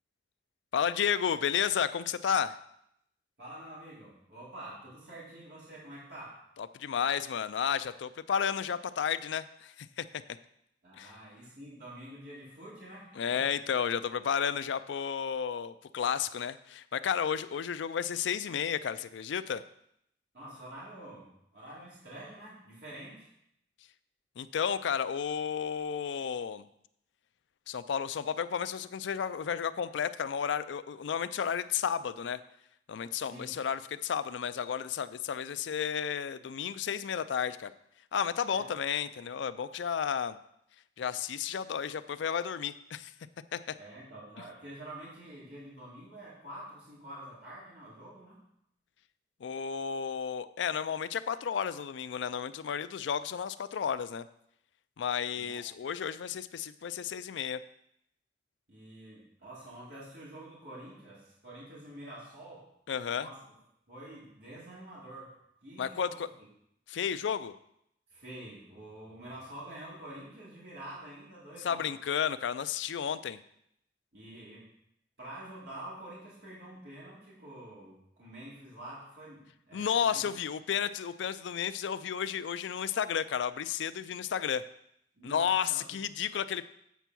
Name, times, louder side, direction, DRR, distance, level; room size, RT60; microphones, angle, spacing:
voice 1, 0.7-2.6 6.7-10.2 11.0-11.1 13.2-19.6 24.4-26.7 27.7-32.4 32.9-37.7 38.1-40.4 41.0-43.1 43.5-43.7 49.4-54.3 55.0-57.6 62.9-63.3 65.8-66.3 66.9-67.5 71.6-73.4 79.7-84.6 85.2-86.6, left 7 dB, 80° left, 13 dB, 0.4 m, -32 dB
voice 2, 3.4-6.4 10.8-13.5 20.3-23.3 33.3-33.5 38.5-38.7 43.8-48.4 55.4-55.6 58.7-62.7 63.2-63.4 63.9-65.3 65.6-66.2 68.1-71.9 74.1-74.7 75.2-80.3 85.1-85.8, right 1 dB, 65° right, -7 dB, 2.5 m, -47 dB
8.2 x 4.5 x 6.0 m, 0.76 s
head